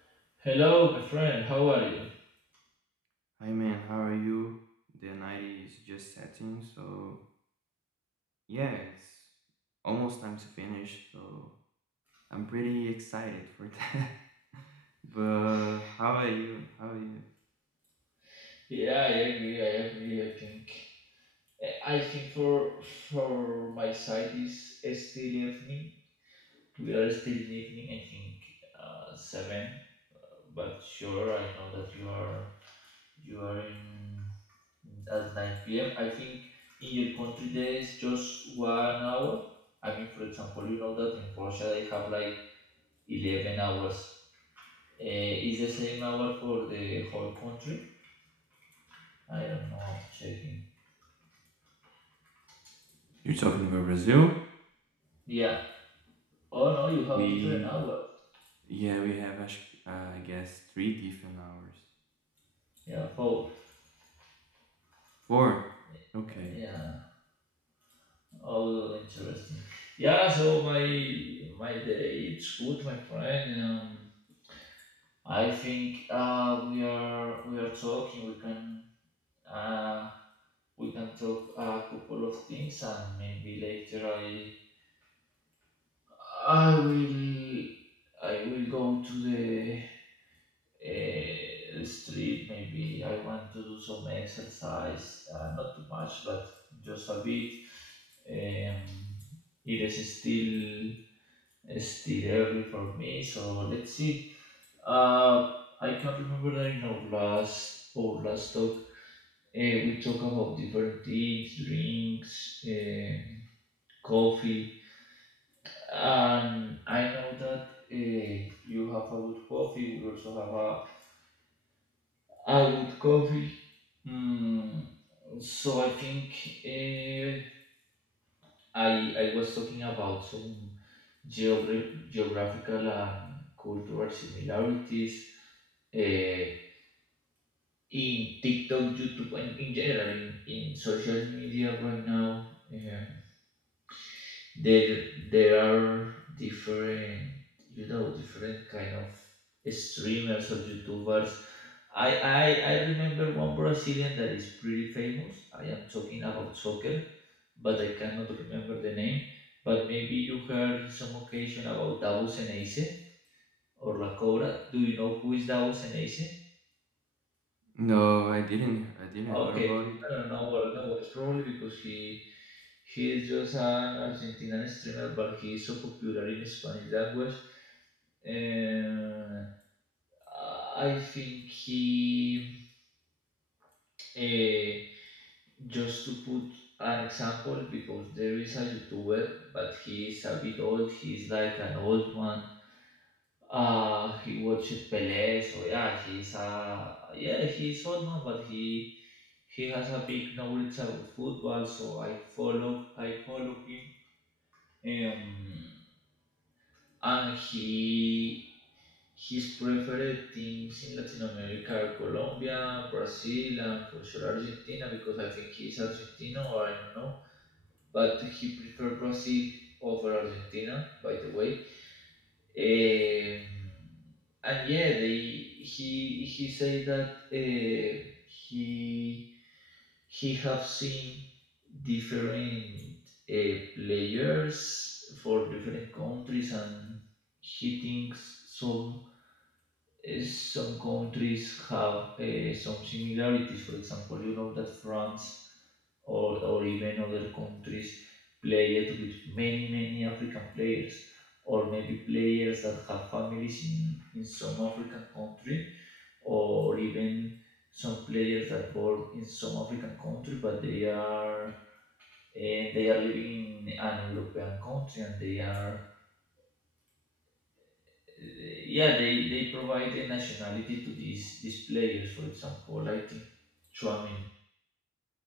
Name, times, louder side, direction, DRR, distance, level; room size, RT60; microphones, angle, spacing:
voice 1, 0.4-2.1 15.5-15.9 18.2-20.8 21.6-25.9 26.3-26.4 26.7-28.3 28.7-29.8 30.5-32.9 33.2-34.3 34.8-39.4 39.8-42.3 43.1-44.1 45.0-47.8 49.3-50.6 55.3-55.6 56.5-58.0 62.9-63.5 66.3-67.0 68.4-74.0 74.5-74.8 75.2-78.8 79.4-80.1 80.8-84.5 86.2-87.7 88.2-90.0 90.8-96.4 96.8-97.9 98.2-99.4 99.6-100.9 101.6-104.5 104.8-105.5 105.8-107.7 107.9-109.1 109.5-113.4 114.0-115.2 115.8-117.6 117.9-120.8 122.4-123.6 124.0-124.9 125.2-127.5 128.7-131.0 131.2-135.5 135.9-136.5 137.9-142.4 142.7-143.2 143.9-147.4 147.7-149.1 149.6-157.0 157.6-159.4 159.6-163.0 163.8-166.4 169.3-169.7 170.0-177.6 178.2-179.5 180.3-182.6 184.1-185.3 185.6-192.8 193.5-199.2 199.5-203.9 204.8-205.8 207.0-208.4 209.2-217.1 217.9-222.0 222.5-224.0 224.4-228.0 228.3-229.2 230.1-231.2 231.7-232.9 233.3-237.0 237.4-239.0 240.0-245.3 246.1-248.1 248.4-257.3 257.7-261.5 262.3-265.8 268.2-273.2 273.7-274.2, left 2 dB, 10° right, -6 dB, 0.5 m, -32 dB
voice 2, 3.4-4.5 5.0-7.2 8.5-8.9 9.8-11.4 12.3-14.1 14.5-14.6 15.1-17.2 53.2-54.4 57.2-57.8 58.7-59.6 59.9-61.7 65.3-65.6 66.1-66.5 167.8-169.9, right 4 dB, 70° right, 4 dB, 0.3 m, -31 dB
3.4 x 2.1 x 2.2 m, 0.67 s
head